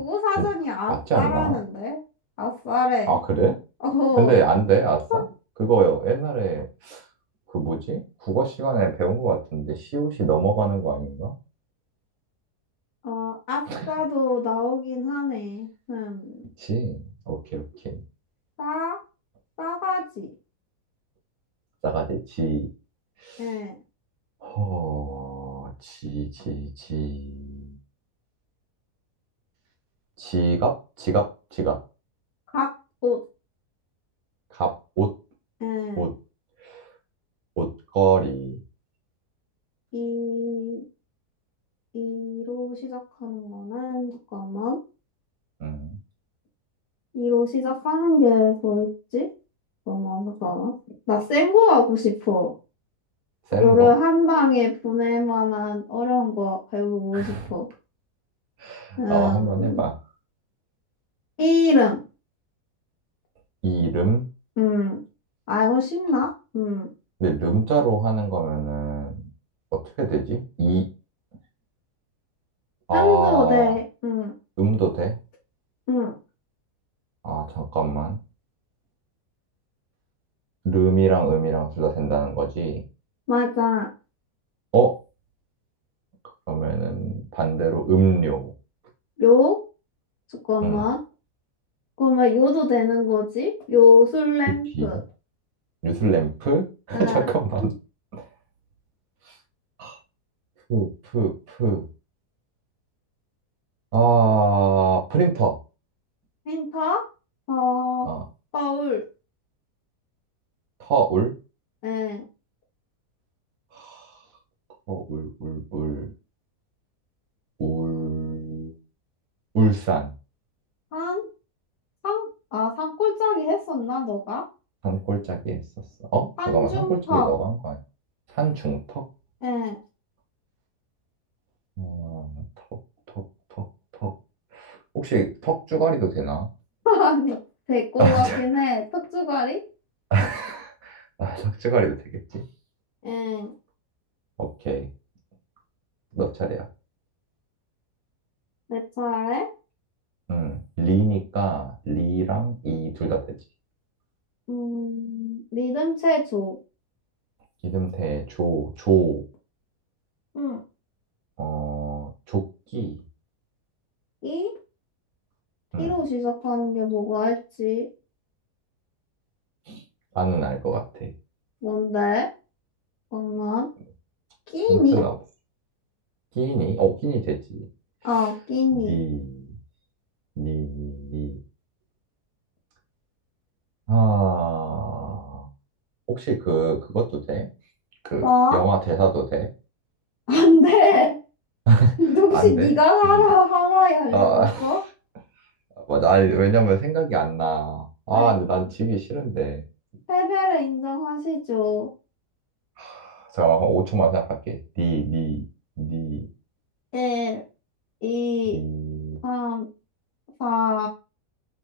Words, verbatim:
국어 사전이 아, 맞지 않나? 아싸라는데? 아싸래. 아, 그래? 근데 어. 안 돼, 아싸? 그거 옛날에 그 뭐지? 국어 시간에 배운 것 같은데 시옷이 넘어가는 거 아닌가? 어, 아싸도 나오긴 하네. 음. 그치? 오케이, 오케이. 싸, 싸가지. 싸가지, 지. 네. 허, 지, 지, 지. 지갑, 지갑, 지갑. 갑, 옷. 갑, 옷, 네. 옷. 옷걸이. 이, 이로 시작하는 거는, 잠깐만. 음. 이로 시작하는 게 뭐 있지? 잠깐만, 잠깐만. 나 센 거 하고 싶어. 센 너를 거? 한 방에 보낼 만한 어려운 거 배우고 싶어. 어, 한번 해봐. 이름. 이름? 음. 알고 싶나? 음. 근데 름자로 하는 거면은 어떻게 되지? 이. 음도 아, 돼. 음. 음도 돼? 음. 아, 잠깐만. 름이랑 음이랑 둘 다 된다는 거지? 맞아. 어? 그러면은 반대로 음료. 요? 잠깐만. 그러면 요도 되는 거지? 요술램프. 요술램프? 아. 잠깐만. 푸, 푸, 푸. 아, 프린터. 프린터? 어, 어. 터울. 터울? 네. 터울, 울, 울. 울. 울산. 산? 산? 아, 산골짜기 했었나, 너가? 산골짜기 했었어. 어? 잠깐만, 산골짜기 너가 한 거 아니야? 산중턱? 네. 어, 턱, 턱, 턱, 턱. 혹시 턱주가리도 되나? 아니, 될 것 같긴 해. 턱주가리? 아, 턱주가리도 되겠지? 응. 오케이. 너 차례야. 내 차례? 응. 리니까 리랑 이 둘 다 되지. 음, 리듬체조. 리듬체조, 조. 응. 어, 조끼. 이? 이로 응. 시작하는 게 뭐가 있지? 나는 알 것 같아. 뭔데? 잠깐만. 끼니? 끼니? 어, 끼니 되지. 어, 끼니. 니, 니, 니. 아, 혹시 그, 그것도 돼? 그, 뭐? 영화 대사도 돼? 안 돼! 혹시 네가 하라, 하라야 이랬어? 맞아. 아니, 왜냐면 생각이 안 나. 아, 근데 난 지기 싫은데. 패배를 인정하시죠. 잠깐만, 오 초만 생각할게. 니, 니, 니. 일, 이, 삼, 사,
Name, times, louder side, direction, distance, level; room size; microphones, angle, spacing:
voice 1, 0.0-2.0 2.4-3.2 3.9-4.4 5.1-5.2 13.0-16.3 18.6-19.0 19.6-20.3 23.4-23.7 32.5-32.7 33.0-33.2 35.6-36.0 39.9-40.8 41.9-44.8 47.1-49.3 49.9-50.7 51.1-52.5 53.6-57.7 59.0-59.8 61.4-62.0 64.6-65.0 65.5-66.9 72.9-74.3 75.9-76.1 83.3-83.9 89.2-89.6 90.5-91.0 92.0-95.0 96.9-97.3 97.6-97.7 106.5-107.0 107.5-108.1 108.5-109.0 111.8-112.2 120.9-121.3 122.0-122.3 122.5-124.4 126.4-127.3 129.4-129.8 136.8-137.4 137.7-139.6 143.0-143.5 148.7-149.5 154.5-156.6 160.3-160.6 164.2-164.5 165.8-167.9 171.6-172.3 173.1-173.7 174.5-175.0 178.0-178.9 188.2-188.6 190.3-191.1 192.0-194.8 198.1-198.3 200.1-201.9 206.9-207.4 208.0-208.6 209.2-209.7 210.4-210.9, left 4 dB, 80° left, 1.5 m, -22 dB
voice 2, 0.9-1.6 3.1-3.6 4.2-5.2 5.6-7.0 7.5-11.3 13.7-13.9 16.6-17.0 17.3-18.0 21.8-22.7 23.2-23.5 24.4-27.8 30.2-31.8 34.5-35.1 35.9-36.1 36.6-36.8 37.6-38.6 45.6-46.0 53.5-53.9 57.1-57.5 58.6-59.9 63.6-64.2 67.2-69.2 69.7-70.9 72.9-73.8 74.6-75.2 77.2-78.2 80.6-82.8 84.7-85.0 86.5-88.5 90.6-90.8 94.7-95.0 95.8-97.7 98.1-98.2 99.8-100.0 100.7-101.8 103.9-105.6 108.0-108.2 110.8-111.3 113.7-114.1 114.9-116.1 117.6-118.7 119.5-120.1 124.8-125.6 126.1-127.8 128.3-129.0 131.8-132.4 133.6-133.7 134.0-134.1 134.5-136.5 138.0-138.4 140.1-142.0 142.3-142.4 144.4-144.9 146.2-146.7 150.3-153.2 157.6-159.2 161.4-162.4 162.7-162.9 165.7-165.9 169.7-169.8 170.1-171.1 174.7-175.1 176.3-177.6 178.2-178.3 178.7-179.5 180.4-181.4 183.9-185.5 186.1-187.5 188.1-188.2 188.5-189.5 191.7-191.9 192.3-192.7 193.0-193.3 194.1-194.7 195.9-199.6 202.8-205.4 205.8-206.2 208.5-209.2, right 5 dB, 65° right, 1.1 m, -23 dB
3.4 x 3.3 x 3.2 m
omnidirectional pair, 1.7 m